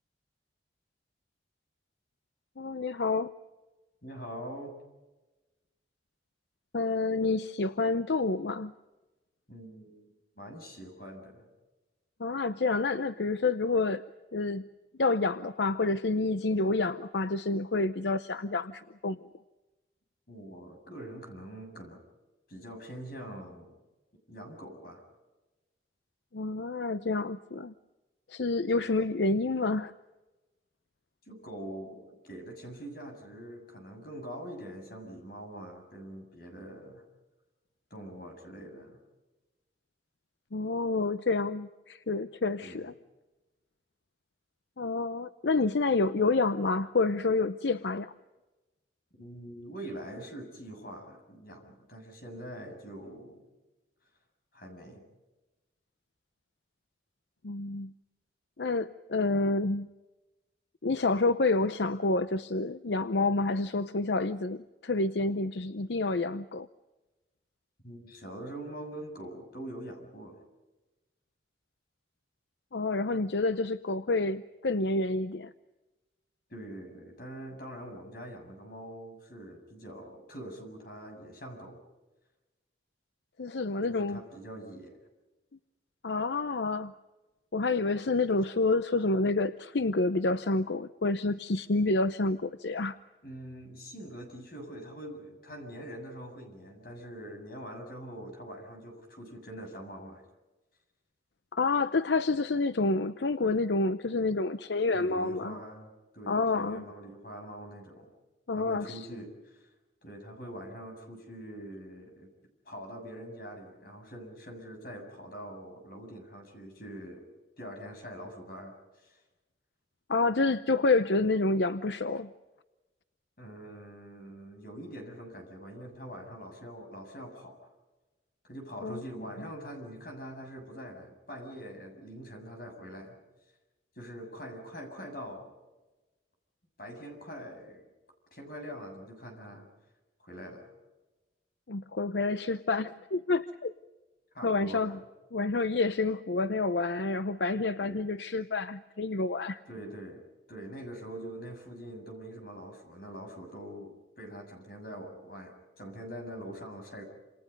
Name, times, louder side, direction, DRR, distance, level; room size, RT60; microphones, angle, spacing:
voice 1, 2.6-3.3 6.7-8.7 12.2-14.0 14.3-14.6 15.0-19.2 26.3-27.7 28.3-29.9 40.5-42.9 44.8-48.1 57.4-57.9 58.6-59.9 60.8-66.7 72.7-75.5 83.4-84.2 86.0-86.9 87.5-93.0 101.5-105.6 106.3-106.9 108.5-109.0 120.1-122.3 128.8-129.0 141.7-143.7 144.4-145.0 145.3-149.6, left 3 dB, 80° left, 12 dB, 0.7 m, -28 dB
voice 2, 4.0-4.8 9.5-11.4 20.3-22.0 22.5-23.8 24.3-25.0 28.7-28.9 31.3-37.0 37.9-39.0 42.6-42.8 49.1-53.4 54.5-55.0 67.8-70.4 76.5-81.8 83.9-85.0 93.2-100.2 104.9-108.1 108.5-109.7 110.0-112.3 112.6-117.3 117.6-119.2 123.4-127.7 128.4-133.2 134.0-135.6 136.8-137.9 138.3-139.7 140.2-140.7 144.3-145.0 147.8-148.1 149.6-150.2 150.5-157.0, right 1 dB, 55° left, 4 dB, 7.2 m, -44 dB
28.5 x 28.0 x 5.4 m, 1.1 s
head